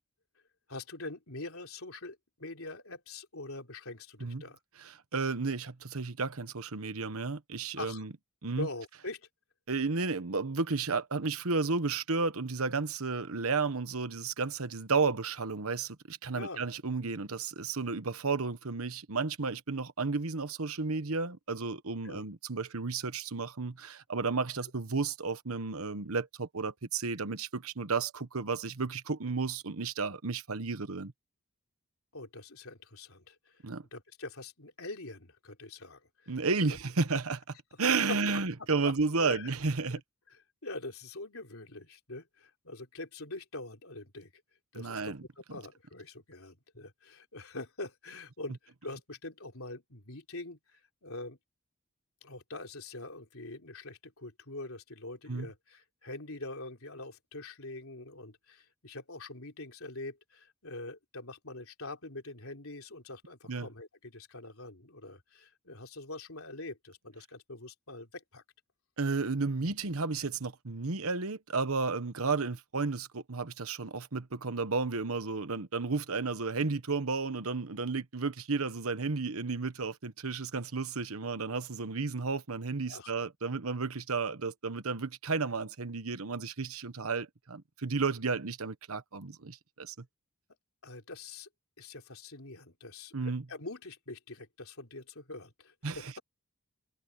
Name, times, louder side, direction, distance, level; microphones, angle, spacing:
voice 1, 0.7-4.6 7.8-8.0 8.6-9.3 16.3-16.7 22.0-22.2 32.1-33.6 33.9-36.8 37.7-37.8 38.1-38.2 38.6-38.9 39.2-39.5 39.9-40.0 40.3-44.3 44.7-51.4 52.2-68.4 82.9-83.1 90.8-91.5 91.8-96.2, left 2 dB, 65° left, 4.1 m, -44 dB
voice 2, 5.1-8.1 8.4-8.7 9.7-31.1 33.6-33.8 36.3-37.4 37.8-40.0 44.7-45.2 55.3-55.5 63.5-63.7 69.0-90.0 93.1-93.4 95.8-96.2, right 4 dB, 70° right, 1.1 m, -32 dB
head